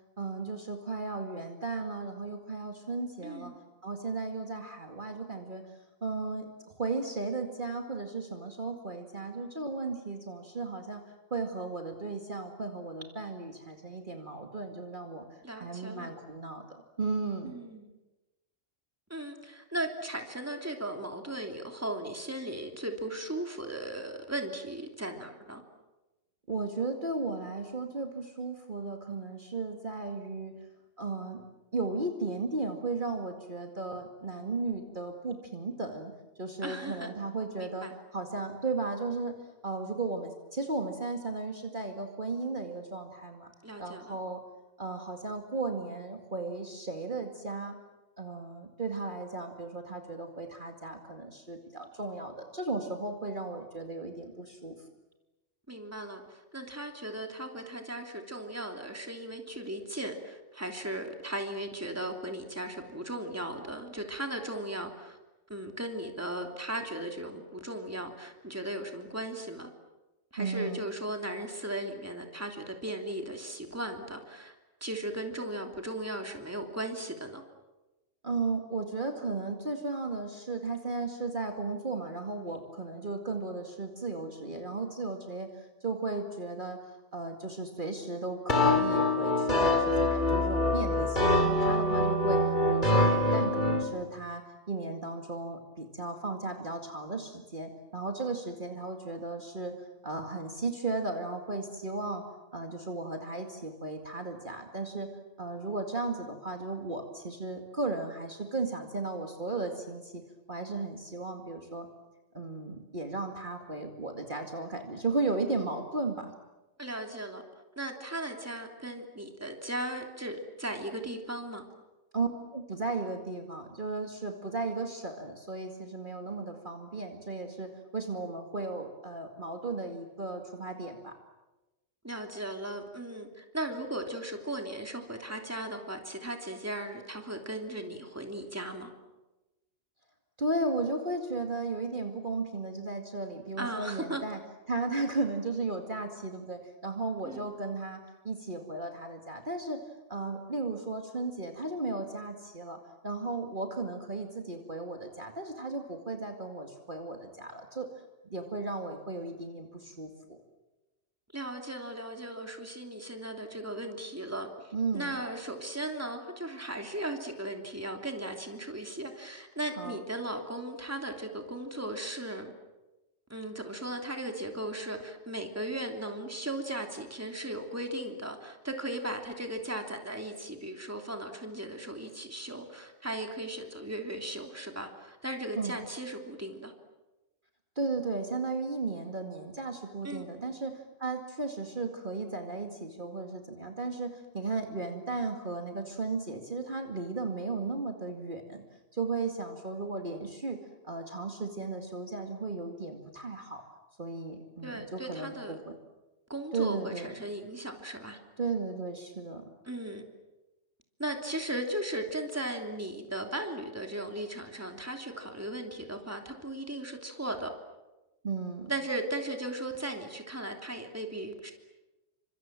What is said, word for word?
嗯，就是快要元旦了，然后又快要春节了，嗯。然后现在又在海外，就感觉，嗯，回谁的家或者是什么时候回家，就这个问题总是好像会和我的对象，会和我的伴侣产生一点矛盾，就让我还了解了。蛮苦恼的，嗯。嗯。嗯，那产生了这个矛盾以后，你心里最不舒服的问题在哪儿呢？我觉得对我来说最不舒服的可能是在于，呃，有一点点会让我觉得男女的不平等。就是可能他会觉得明白。好像对吧？就是，呃，如果我们其实我们现在相当于是在一个婚姻的一个状态嘛，然了解了。后，呃，好像过年回谁的家，呃，对他来讲，比如说他觉得回他家可能是比较重要的，这种时候会让我觉得有一点不舒服。明白了，那他觉得他回他家是重要的，是因为距离近，还是他因为觉得回你家是不重要的？就他的重要，嗯，跟你的他觉得这种不重要，你觉得有什么关系吗？还是就是嗯。说男人思维里面的，他觉得便利的、习惯的，其实跟重要不重要是没有关系的呢？嗯，我觉得可能最重要的是他现在是在工作嘛，然后我可能就更多的是自由职业，然后自由职业就会觉得，呃，就是随时都可以回去或者是怎么样，就是这种便利性。然后他的话就会比如说元旦可能是他一年当中比较放假比较长的时间，然后这个时间他会觉得是，呃，很稀缺的，然后会希望，呃，就是我和他一起回他的家。但是，呃，如果这样子的话，就是我其实个人还是更想见到我所有的亲戚，我还是很希望，比如说，嗯，也让他回我的家这种感觉，就会有一点矛盾吧。了解了，那他的家跟你的家是在一个地方吗？哦，不在一个地方，就是不在一个省，所以其实没有那么地方便，这也是为什么我们会有，呃，矛盾的一个出发点吧。了解了，嗯，那如果就是过年是回他家的话，其他节假日他会跟着你回你家吗？对，我就会觉得有一点不公平的就在这里。比如啊。说元旦，他他可能就是有假期，对不对？然后我就嗯。跟他一起回了他的家。但是，呃，例如说春节他就没有假期了，然后我可能可以自己回我的家，但是他就不会再跟我去回我的家了，这也会让我会有一点点不舒服。了解了了解了，熟悉你现在的这个问题了。那嗯。首先呢，就是还是要几个问题要更加清楚一些。那你的好。老公他的这个工作是嗯，怎么说呢？他这个结构是每个月能休假几天是有规定的，他可以把他这个假攒在一起，比如说放到春节的时候一起休，他也可以选择月月休，是吧？但是这个假嗯。期是固定的。对对对，相当于一年的年假是固定的，但嗯。是它确实是可以攒在一起休或者是怎么样。但是你看元旦和那个春节，其实它离得没有那么地远，就会想说如果连续，呃，长时间的休假就会有一点不太好，所以，嗯，对，对就可他的能不会。工对作会产对对。生影响，是吧？对对对，是的。嗯，那其实就是站在你的伴侣的这种立场上，他去考虑问题的话，他不一定是错的。但嗯。是但是就是说在你去看来，他也未必是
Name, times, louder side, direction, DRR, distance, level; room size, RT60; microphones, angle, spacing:
voice 1, 0.2-3.5 3.8-5.6 6.0-11.0 11.3-15.2 15.6-17.5 26.5-30.5 31.0-31.4 31.7-36.1 36.4-37.9 38.1-39.4 39.6-43.5 43.8-44.4 44.8-47.7 48.2-54.7 70.4-70.8 78.2-85.5 85.8-99.8 100.0-102.2 102.5-105.1 105.4-110.2 110.5-111.9 112.3-116.3 122.1-131.1 140.4-144.4 144.7-149.8 150.1-157.9 158.3-160.4 164.7-165.2 169.8-170.0 185.6-185.8 187.8-198.6 198.9-200.6 200.8-203.6 204.0-205.8 206.5-207.1 208.4-209.4 218.2-218.7, right 3 dB, 40° right, 3 dB, 2.4 m, -35 dB
voice 2, 3.2-3.5 15.4-16.1 17.4-17.9 19.1-25.6 36.6-37.1 37.6-37.9 43.6-44.2 55.7-65.2 65.5-69.7 70.3-74.5 74.8-77.4 116.8-117.4 117.8-121.6 132.0-138.9 143.6-144.2 147.2-147.4 161.3-172.5 173.3-186.7 190.0-190.2 204.6-205.6 206.3-208.2 209.6-210.0 211.0-217.5 218.7-221.5, right 1 dB, 10° right, 4 dB, 3.1 m, -37 dB
sound 1, 88.5-93.8, left 1 dB, 40° left, 3.5 m, -25 dB
30.0 x 26.0 x 7.6 m, 1.1 s
omnidirectional pair, 1.3 m